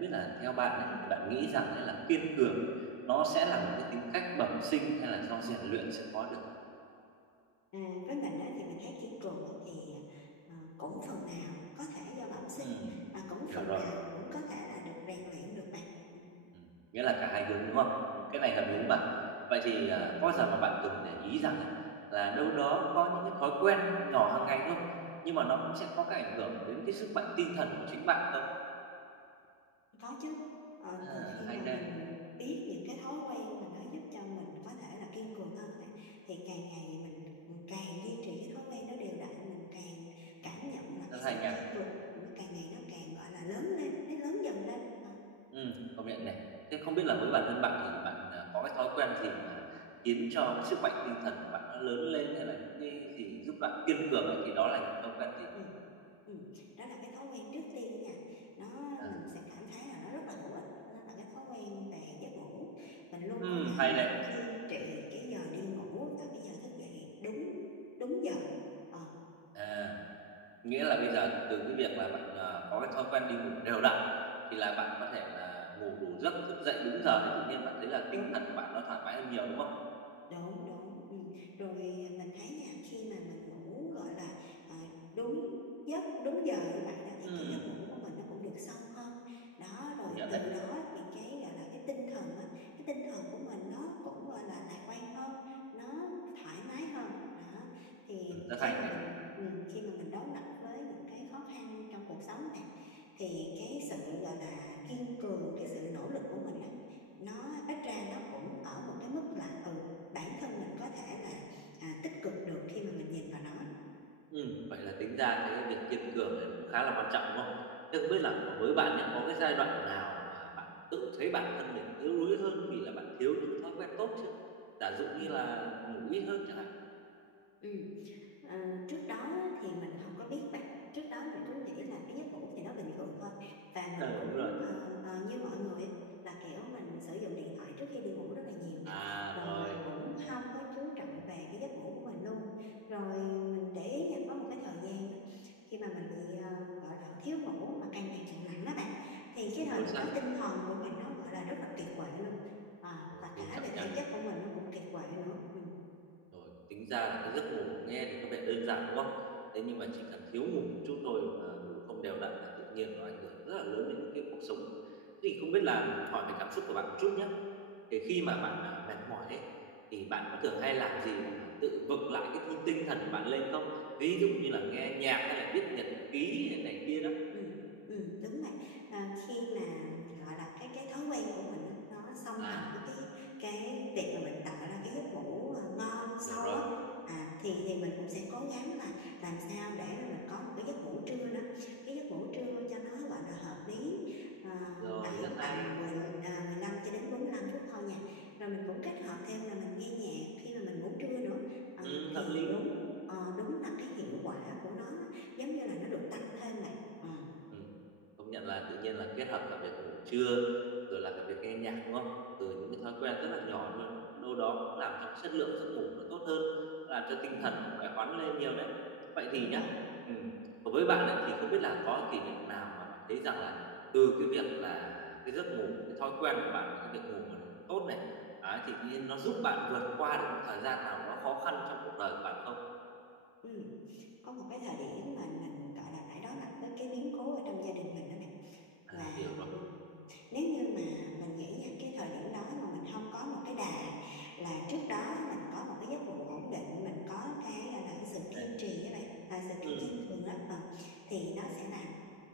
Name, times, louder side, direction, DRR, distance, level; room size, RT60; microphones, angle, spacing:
voice 1, 0.0-6.4 12.5-12.9 13.5-13.8 16.5-19.0 19.5-21.7 22.1-24.8 25.2-28.4 31.0-31.8 41.1-41.6 45.5-46.4 46.7-55.5 59.0-59.2 63.4-64.1 69.5-70.0 70.6-74.0 74.5-79.7 87.2-87.6 90.0-90.4 98.3-98.9 114.3-117.5 117.9-120.7 120.9-124.3 124.8-126.7 134.0-134.5 138.9-139.8 149.6-150.1 153.1-153.9 156.3-159.1 159.5-164.7 165.2-167.3 167.9-169.4 169.9-173.7 174.0-177.1 182.4-182.7 186.2-186.6 194.8-195.7 201.8-202.6 207.5-207.7 208.2-210.4 210.9-212.1 212.4-216.5 216.9-218.7 219.1-219.6 220.1-220.3 220.6-223.6 223.9-227.4 227.7-228.0 228.4-232.6 238.9-239.5 248.3-248.4 249.6-249.9, right 6 dB, 70° right, -1 dB, 1.6 m, -35 dB
voice 2, 7.7-16.2 18.7-19.0 19.9-20.0 30.0-30.4 30.8-41.8 42.1-45.2 55.5-55.7 56.2-68.5 68.9-69.1 78.1-78.3 80.3-85.6 85.9-99.1 99.4-109.8 110.1-113.7 125.1-125.3 127.6-130.6 130.9-135.9 136.2-152.4 152.8-155.7 177.3-177.5 177.9-186.6 187.1-202.7 203.1-206.7 207.0-207.2 217.3-217.6 219.3-219.7 233.4-238.6 238.9-239.6 239.9-252.0, left 2 dB, 35° left, -2 dB, 2.0 m, -42 dB
15.5 x 8.7 x 2.6 m, 2.5 s
cardioid pair, 150°, 46 cm